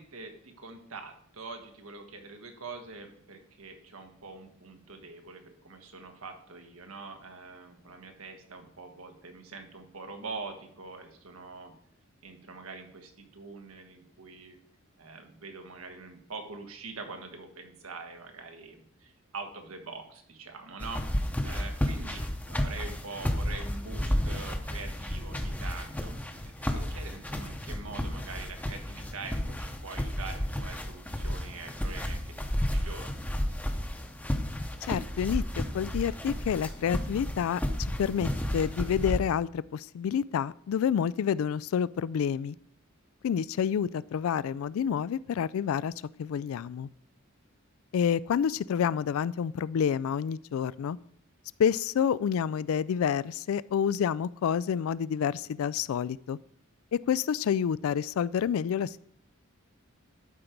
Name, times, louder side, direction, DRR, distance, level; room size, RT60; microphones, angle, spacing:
voice 1, 0.0-11.7 12.2-14.6 15.0-33.2, right 4 dB, 90° right, 5 dB, 1.5 m, -44 dB
sound 1, 20.8-39.2, equal, 10° left, 0.8 m, -32 dB
voice 2, 34.9-37.6 38.0-42.6 43.2-45.9 46.2-46.9 47.9-51.0 51.6-56.4 56.9-58.9, left 8 dB, 70° left, 21 dB, 0.3 m, -28 dB
12.0 x 4.5 x 5.2 m, 0.64 s
head